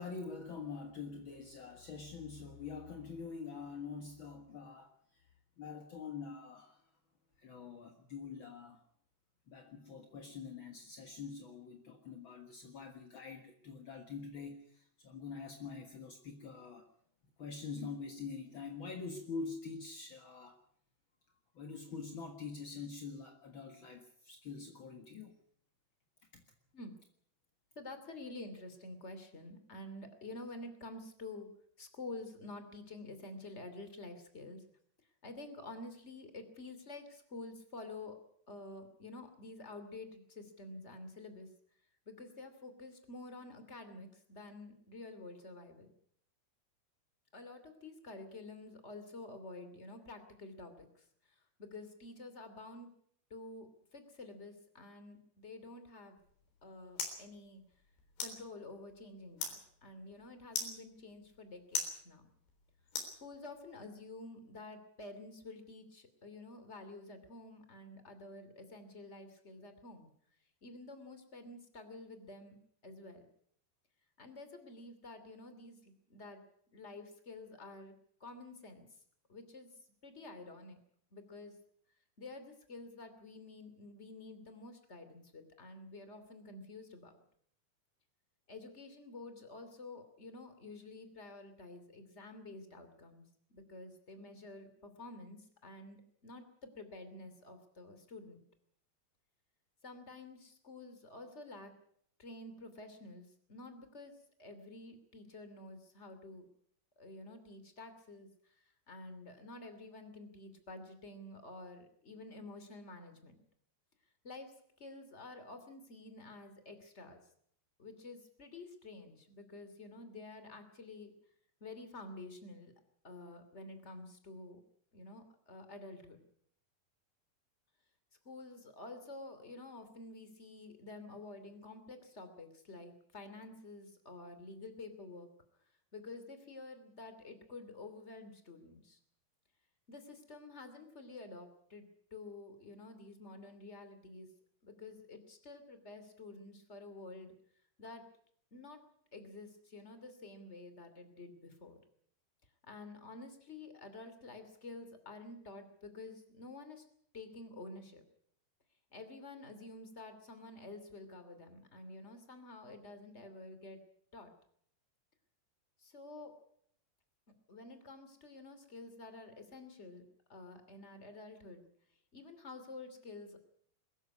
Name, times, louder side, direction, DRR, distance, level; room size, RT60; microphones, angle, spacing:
voice 1, 0.0-5.2 5.6-6.8 7.4-8.8 9.5-16.8 17.4-20.6 21.5-25.3 26.3-26.4, left 5 dB, 60° left, 4 dB, 1.3 m, -45 dB
voice 2, 27.7-31.5 31.8-34.6 35.2-38.2 38.5-41.5 42.1-45.9 47.3-52.9 53.3-56.2 56.6-57.6 58.2-62.3 63.2-70.1 70.6-72.6 72.8-73.2 74.2-76.4 76.7-77.9 78.2-78.9 79.3-79.7 80.0-80.8 81.1-81.6 82.2-87.1 88.5-93.3 93.5-98.4 99.8-101.7 102.2-104.1 104.4-106.5 107.0-113.4 114.2-114.5 114.8-117.2 117.8-121.1 121.6-122.7 123.0-124.6 124.9-126.2 128.2-135.3 135.9-139.0 139.9-144.3 144.6-147.3 147.8-148.0 148.5-148.8 149.1-151.8 152.7-156.8 157.1-158.0 158.9-163.8 164.1-164.3 165.8-166.3 167.5-171.6 172.1-173.4, left 2 dB, 20° left, 9 dB, 2.3 m, -50 dB
sound 1, 56.2-63.7, left 5 dB, 85° left, 5.9 m, -44 dB
22.0 x 14.0 x 9.6 m, 0.66 s
omnidirectional pair, 4.8 m